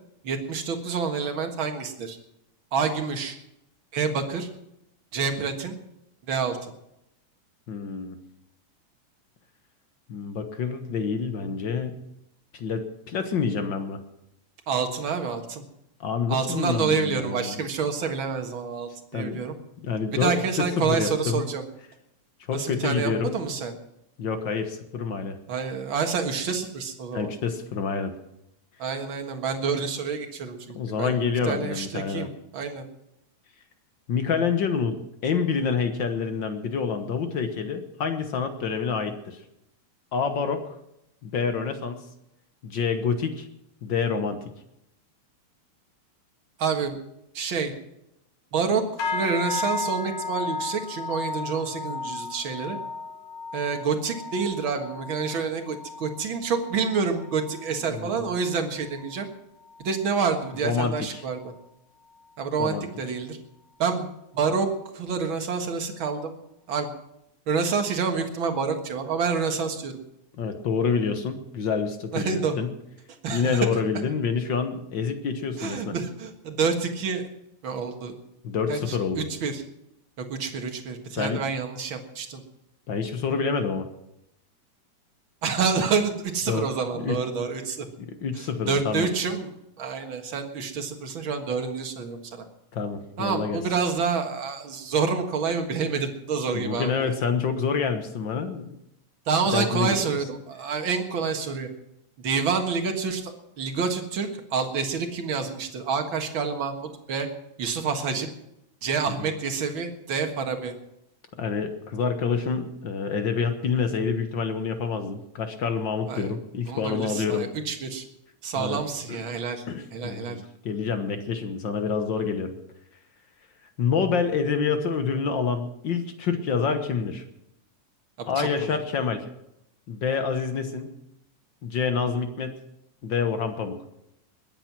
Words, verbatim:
yetmiş dokuz olan element hangisidir? A. Gümüş, B. Bakır, C. Platin, D. Altın. Hmm. Bakır değil bence. Plat platin diyeceğim ben buna. Altın abi, altın. Abi, altından dolayı biliyorum. Başka bir şey olsa bilemezdim ama altın diye biliyorum. Yani bir dahakine sana kolay soru soracağım. Çok Nasıl bir tane yapmadın mı sen? Yok hayır, sıfırım hala. Aynen. Ay sen üçte sıfırsın o zaman. Ben üçte sıfırım aynen. Aynen aynen. Ben dördüncü soruya geçiyorum çünkü. O zaman geliyor. Bir tane üçtekiyim. Aynen. Michelangelo'nun en bilinen heykellerinden biri olan Davut heykeli hangi sanat dönemine aittir? A. Barok, B. Rönesans, C. Gotik, D. Romantik. Abi şey, Barok ve Rönesans olma ihtimali yüksek çünkü on yedinci on sekizinci yüzyıl şeyleri. Ee, gotik değildir abi. Yani şöyle ne gotik? Gotik'in çok bilmiyorum gotik eser falan, o yüzden bir şey demeyeceğim. Bir de ne vardı? Bir diğer tane şık vardı. Abi romantik, romantik de değildir. Ben Barok'la Rönesans arası kaldım. Abi Rönesans diyeceğim ama büyük ihtimal Barok cevap. Ama ben Rönesans diyorum. Evet doğru biliyorsun. Güzel bir strateji yaptın. Yine doğru bildin. Beni şu an ezip geçiyorsun resmen. dört iki oldu. dört sıfır oldu. üç bir. Yok üç bir üç bir. Bir tane ben yanlış yapmıştım. Ben hiçbir soru bilemedim ama. üç sıfır o zaman. Doğru doğru üç sıfır. üç sıfır. dörtte üçüm. Aynen. Sen üçte sıfırsın. Şu an dördüncü söylüyorum sana. Tamam. Tamam. Bu biraz daha zor mu kolay mı bilemedim. Bu da zor gibi. Bugün abi. Evet sen çok zor gelmişsin bana. Tamam o zaman kolay soruyorum. En kolay soruyu. Divan Ligatü Türk adlı eseri kim yazmıştır? A. Kaşgarlı Mahmut, B. Yusuf Has Hacip, C. Ahmet Yesevi, D. Farabi. Hani kız arkadaşım edebiyat bilmeseydi büyük ihtimalle bunu yapamazdım. Kaşgarlı Mahmut diyorum. İlk puanımı alıyorum. üç bir. Sağlamsın ya, helal, helal, helal. Geleceğim, bekle şimdi. Sana biraz zor geliyor. Nobel Edebiyatı Ödülünü alan ilk Türk yazar kimdir? Abi, A. Yaşar Kemal, B. Aziz Nesin, C. Nazım Hikmet, D. Orhan Pamuk.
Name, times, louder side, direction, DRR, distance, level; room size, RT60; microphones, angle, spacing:
voice 1, 0.2-2.2 2.7-3.4 3.9-4.5 5.1-5.8 6.3-6.7 14.7-15.6 16.3-19.5 20.1-21.6 22.5-23.7 25.5-27.3 28.8-30.6 31.0-31.2 31.4-32.8 46.6-47.0 47.3-47.7 48.5-52.8 53.5-59.3 59.8-61.5 62.4-63.4 63.8-64.1 64.3-66.3 66.7-66.9 67.5-70.0 72.1-72.6 73.2-73.7 75.6-77.2 77.6-78.1 78.7-79.6 80.3-82.4 85.4-87.9 88.7-89.5 89.8-92.5 93.2-97.1 99.3-101.7 102.2-107.3 107.6-108.3 108.8-110.7 116.1-116.3 116.7-118.0 118.4-119.6 119.9-120.4 128.2-128.5, right 5 dB, 45° right, 5 dB, 2.1 m, -28 dB
voice 2, 7.7-8.2 10.1-12.0 12.5-14.0 16.0-17.6 19.1-19.4 19.8-21.4 22.5-23.3 24.2-25.4 27.1-28.1 30.7-32.3 34.1-39.4 40.1-40.6 41.2-42.0 42.6-43.5 43.8-44.4 57.9-58.3 60.6-61.2 62.6-62.8 70.4-72.7 73.3-75.9 78.4-79.3 81.2-81.4 82.9-83.8 86.5-86.7 86.9-87.2 88.0-89.1 92.7-93.6 96.5-98.7 99.5-100.0 109.1-109.3 111.4-117.5 118.5-118.8 119.1-119.2 119.7-122.5 123.8-127.2 128.3-129.2 129.9-130.9 131.6-132.6 133.0-133.8, left 5 dB, 55° left, 8 dB, 1.3 m, -27 dB
sound 1, 49.0-58.5 58.8-59.3 59.7-60.0 60.6-60.7, left 4 dB, 75° left, 3.9 m, -35 dB
21.0 x 9.1 x 6.1 m, 0.81 s
omnidirectional pair, 3.5 m